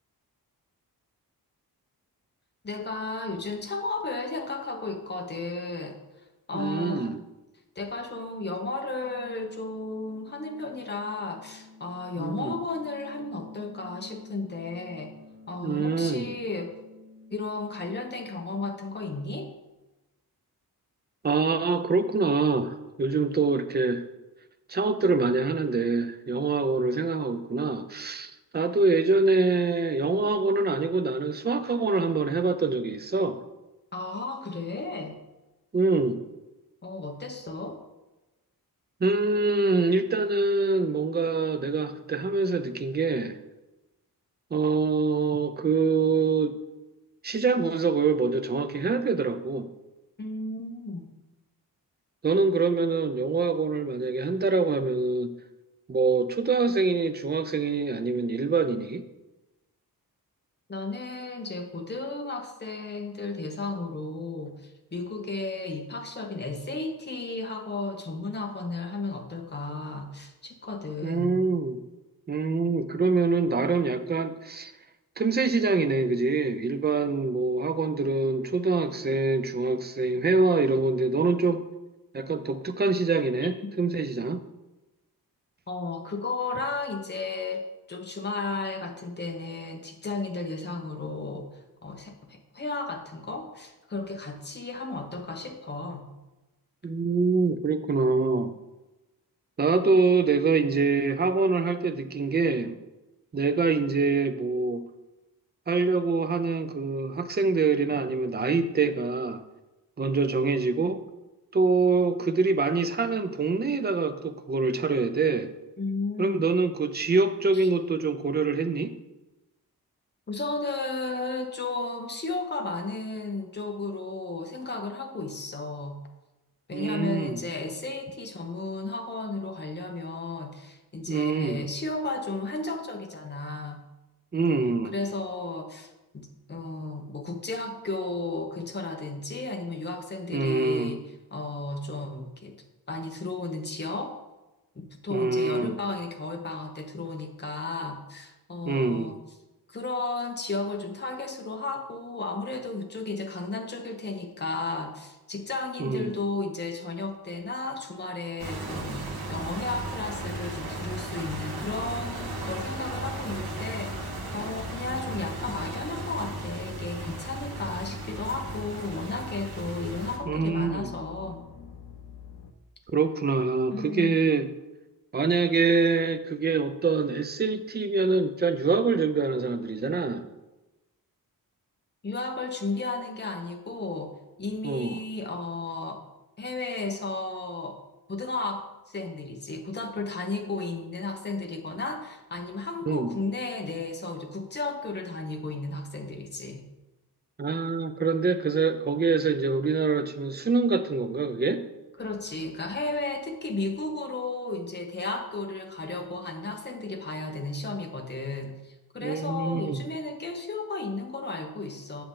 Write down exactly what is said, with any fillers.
내가 요즘 창업을 생각하고 있거든. 어, 음, 내가 좀 영어를 좀 하는 편이라, 어, 영어 음, 학원을 하면 어떨까 싶은데, 어, 음. 혹시 이런 관련된 경험 같은 거 있니? 아, 그렇구나. 요즘 또 이렇게 창업들을 많이 하는데 영어학원을 생각하고 있구나. 나도 예전에 영어학원은 아니고 나는 수학학원을 한번 해봤던 적이 있어. 아, 그래? 음, 어, 어땠어? 음, 일단은 뭔가 내가 그때 하면서 느낀 게, 어, 그 시장 분석을 먼저 정확히 해야 되더라고. 음, 너는 그러면은 영어학원을 만약에 한다라고 하면은 뭐 초등학생이니 중학생이니 아니면 일반이니? 나는 이제 고등학생들 대상으로 미국의 입학 시험인 에스에이티 학원 전문 학원을 하면 어떨까 싶거든. 음, 음, 그러면은 나름 약간 틈새 시장이네, 그지? 일반 뭐 학원들은 초등학생, 중학생, 회화 이런 건데 너는 좀 약간 독특한 시장이네, 틈새 시장. 어, 그거랑 이제 좀 주말 같은 때는 직장인들 예상으로 어, 세- 회화 같은 거 그렇게 같이 하면 어떨까 싶어. 음, 그렇구나. 나도 내가 이제 학원을 할 때 느낀 게 내가 이제 뭐 하려고 하는 그 학생들이나 아니면 나이대가 먼저 정해지고 또 그들이 많이 사는 동네에다가 또 그거를 차려야 돼. 그럼 음. 너는 그 지역적인 것도 좀 고려를 했니? 우선은 좀 수요가 많은 쪽으로 생각을 하고 있어. 왜냐하면 음, 이제 에스에이티 전문 학원으로 가려면 이제 음, 수요가 좀 한정적이잖아. 음, 그래서 어, 뭐 국제학교 근처라든지 아니면 유학생들이 음, 어, 좀 이렇게 많이 들어오는 지역, 보통 이제 음, 여름방학이나 겨울방학 때 들어오니까 어, 음, 그런 지역을 좀 타겟으로 하고 아무래도 그쪽이 이제 강남 쪽일 테니까 음, 직장인들도 이제 저녁 때나 주말에 좀 영어 회화 클래스를 좀 들을 수 있는 그런 걸 생각을 하고 있는데 어, 그냥 좀 약간 막연한 것 같아. 이게 괜찮을까 싶기도 하고 워낙에 또 이런 학원들이 음. 많아서 그렇구나. 음, 그게 만약에 그게 어떤 에스에이티면은 일단 유학을 준비하는 사람들이잖아. 유학을 준비하는 게 아니고 어, 이미 어, 해외에서 고등학생들이지 고등학교를 다니고 있는 학생들이거나 아니면 한국 음. 국내 내에서 이제 국제학교를 다니고 있는 학생들이지. 아, 그런데 그래서 거기에서 이제 우리나라로 치면 수능 같은 건가, 그게? 그렇지. 그러니까 해외, 특히 미국으로 이제 대학교를 가려고 하는 학생들이 봐야 되는 시험이거든. 그래서 음, 요즘에는 꽤 수요가 있는 거로 알고 있어.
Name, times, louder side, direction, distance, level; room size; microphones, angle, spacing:
voice 1, 2.6-6.0 6.5-7.1 7.8-15.1 15.5-16.7 17.3-19.5 33.9-35.1 36.8-37.8 50.2-51.0 60.7-71.3 85.7-91.5 91.8-96.0 115.8-116.4 117.5-117.7 120.3-125.9 126.7-133.8 134.8-135.9 136.5-141.0 141.3-142.5 142.9-144.2 144.8-149.1 149.7-171.5 173.7-174.2 182.0-186.0 186.4-187.8 188.1-196.6 202.0-212.0, left 3 dB, 25° left, 0.9 m, -34 dB
voice 2, 6.5-7.2 12.2-12.6 15.6-16.3 21.2-24.0 24.7-33.4 35.7-36.2 39.0-43.4 44.5-46.6 47.2-49.7 52.2-55.3 55.9-59.0 71.0-71.8 72.3-74.7 75.2-81.6 82.1-84.4 96.8-98.6 99.6-102.8 103.3-104.8 105.7-109.4 110.0-111.0 111.5-115.5 116.2-118.9 126.7-127.4 131.1-131.6 134.3-134.9 140.3-141.0 145.1-145.8 148.7-149.2 155.8-156.1 170.3-170.9 172.9-174.5 175.1-180.3 184.6-185.0 192.9-193.2 197.4-201.6 209.0-209.8, right 4 dB, 25° right, 0.4 m, -25 dB
sound 1, 9.0-19.0, left 3 dB, 45° left, 3.1 m, -50 dB
sound 2, 158.4-170.2, right 2 dB, 70° right, 1.7 m, -36 dB
sound 3, 159.3-172.5, left 6 dB, 70° left, 0.8 m, -46 dB
8.7 x 6.8 x 3.7 m
wide cardioid pair, 180°, 38 cm